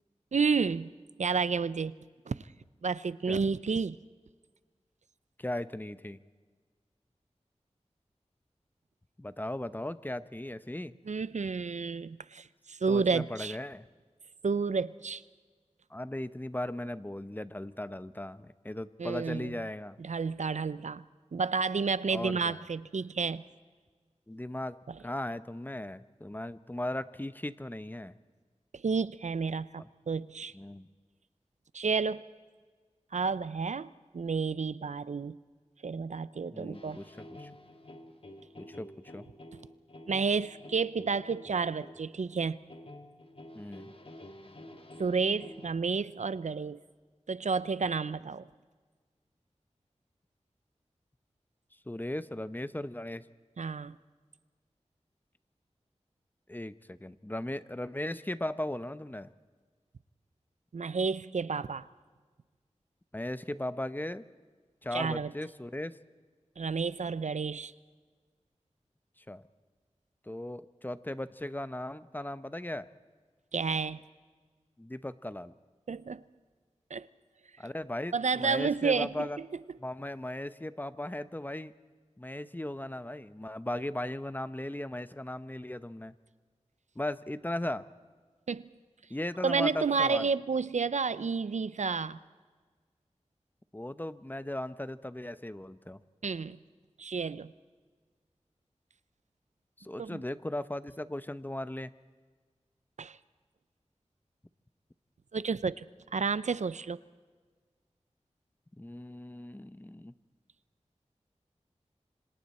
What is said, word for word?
हम्म याद आ गया मुझे। बस इतनी क्या? ही थी। क्या इतनी थी? बताओ बताओ, क्या थी ऐसी? हम्म सोच में पड़ सूरज। गए। सूरज। अरे इतनी बार मैंने बोल दिया ढलता ढलता, ये तो पता चल ही जाएगा। हम्म ढलता ढलता। बता दी मैं अपने और क्या? दिमाग से, ठीक है। दिमाग कहाँ है तुम में? दिमाग तुम्हारा ठीक ही तो नहीं है। ठीक है मेरा सब कुछ। हम्म। चलो, अब है मेरी बारी। फिर बताती हूँ हम्म, तुमको। पूछो पूछो। पूछो पूछो। महेश के पिता के चार बच्चे, ठीक है। हम्म। सुरेश, रमेश और गणेश। तो चौथे का नाम बताओ। सुरेश, रमेश और गणेश। हाँ। एक सेकंड, रमे रमेश के पापा बोला ना तुमने? महेश के पापा। महेश के पापा के चार चार बच्चे, बच्चे। सुरेश। रमेश और गणेश। अच्छा, तो चौथे बच्चे का नाम का नाम पता क्या है? क्या है? दीपक कलाल। अरे भाई, पता था महेश के मुझे। पापा का मामा महेश के पापा है तो भाई महेश ही होगा ना भाई। म- बाकी भाइयों का नाम ले लिया, महेश का नाम नहीं लिया तुमने। बस इतना सा। ये इतना तो मैंने तुम्हारा टफ तुम्हारे सवाल? लिए पूछ लिया था, इजी सा। वो तो मैं जब आंसर दे तभी ऐसे ही बोलते हो। हम्म चलो। सोचो, तुम देख खुराफाती सा क्वेश्चन तुम्हारे लिए। सोचो सोचो, आराम से सोच लो। हम्म,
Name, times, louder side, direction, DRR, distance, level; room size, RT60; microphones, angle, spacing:
voice 1, 0.3-0.9 1.2-2.0 2.3-2.4 2.8-4.0 11.1-13.6 14.4-15.2 19.0-19.5 20.0-21.0 21.3-23.4 28.7-30.5 31.7-32.2 33.1-35.4 35.8-37.0 40.1-42.6 45.0-46.8 47.3-48.5 53.6-53.9 60.7-61.9 64.9-65.3 66.6-67.7 73.5-74.0 75.9-76.2 76.9-77.1 78.1-79.1 88.5-88.6 89.4-92.2 96.2-96.6 97.0-97.5 100.0-100.2 103.0-103.2 105.3-105.8 106.1-107.0, right 5 dB, 80° right, 17 dB, 0.6 m, -30 dB
voice 2, 5.4-6.2 9.2-10.9 12.9-13.9 15.9-20.0 22.1-22.6 24.3-24.8 25.0-28.2 30.5-30.9 36.5-37.5 38.6-39.3 43.5-43.9 51.9-53.2 56.5-59.3 63.1-64.2 64.8-66.0 69.2-69.4 70.3-72.9 74.8-75.5 77.6-79.4 79.8-81.7 82.2-86.1 87.0-87.9 89.1-90.3 93.7-96.0 99.8-101.9 108.8-110.1, left 1 dB, 15° left, 14 dB, 0.8 m, -37 dB
sound 1, 36.7-45.7, left 1 dB, 50° left, 1.9 m, -50 dB
27.5 x 26.0 x 4.3 m, 1.5 s
wide cardioid pair, 70°, 12 cm